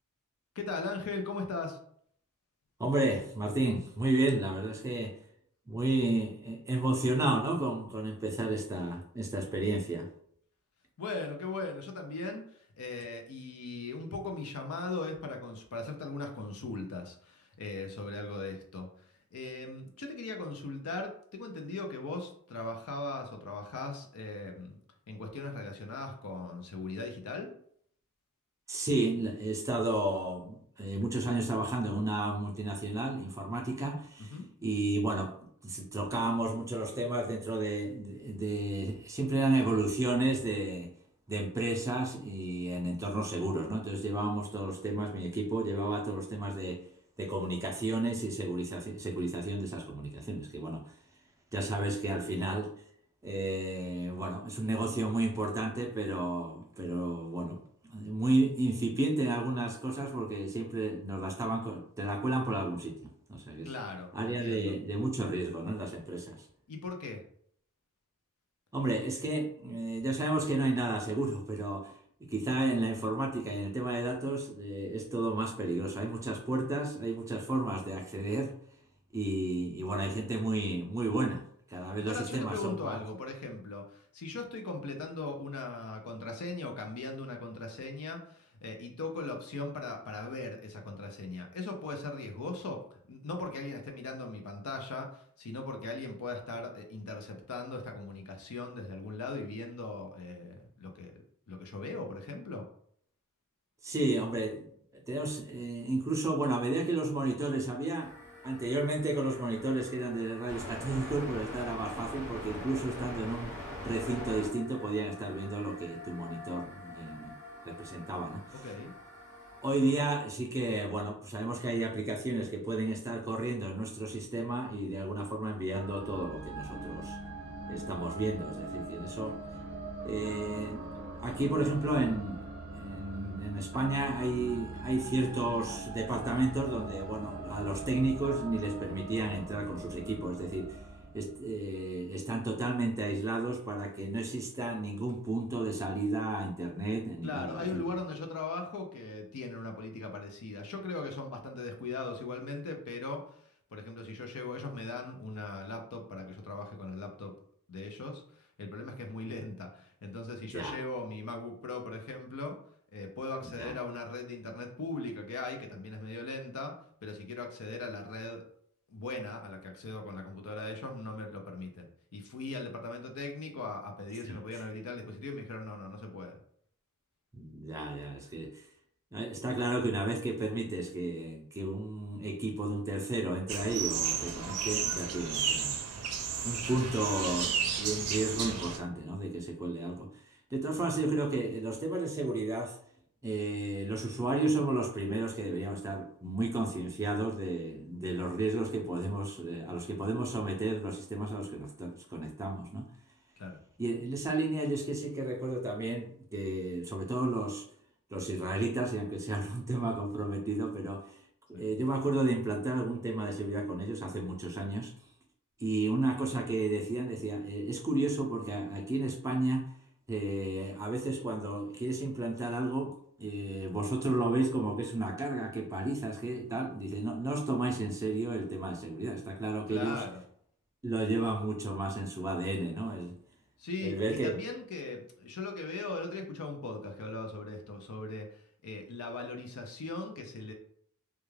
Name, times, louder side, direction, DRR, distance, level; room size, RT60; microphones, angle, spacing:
voice 1, 0.6-1.8 11.0-12.4 12.8-18.9 19.3-24.8 25.1-27.5 34.2-34.5 52.2-52.3 63.6-64.7 66.7-67.2 82.0-92.8 93.1-101.2 101.5-102.7 118.5-118.9 147.2-153.2 153.7-157.3 157.7-162.6 162.9-166.7 167.0-168.4 168.9-171.9 172.1-176.4 190.7-190.9 203.4-203.6 211.5-211.6 229.7-230.2 233.6-240.5, left 3 dB, 75° left, 4 dB, 0.5 m, -39 dB
voice 2, 2.8-5.1 5.7-10.1 28.7-40.9 41.3-46.8 47.2-50.8 51.5-52.7 53.2-57.6 57.9-63.7 64.1-66.5 68.7-71.9 72.3-78.5 79.1-81.4 81.7-83.0 103.8-104.7 104.9-108.1 108.4-113.5 113.8-117.3 117.6-118.7 119.6-127.2 127.7-129.4 130.0-130.9 131.2-132.4 132.8-140.8 141.1-147.8 160.5-160.7 163.6-163.7 174.2-174.6 177.3-178.6 179.1-185.8 186.4-190.1 190.5-192.8 193.2-202.9 203.8-207.6 208.1-211.2 211.5-214.9 215.6-219.7 220.1-222.9 223.2-230.0 230.8-233.1 233.8-234.3, right 2 dB, 15° right, 1 dB, 0.4 m, -32 dB
sound 1, 108.0-120.1, left 1 dB, 30° left, 1.0 m, -44 dB
sound 2, 125.7-141.9, right 2 dB, 45° right, 0.7 m, -42 dB
sound 3, 183.5-188.8, right 7 dB, 90° right, 0.4 m, -33 dB
2.3 x 2.3 x 3.1 m, 0.63 s
head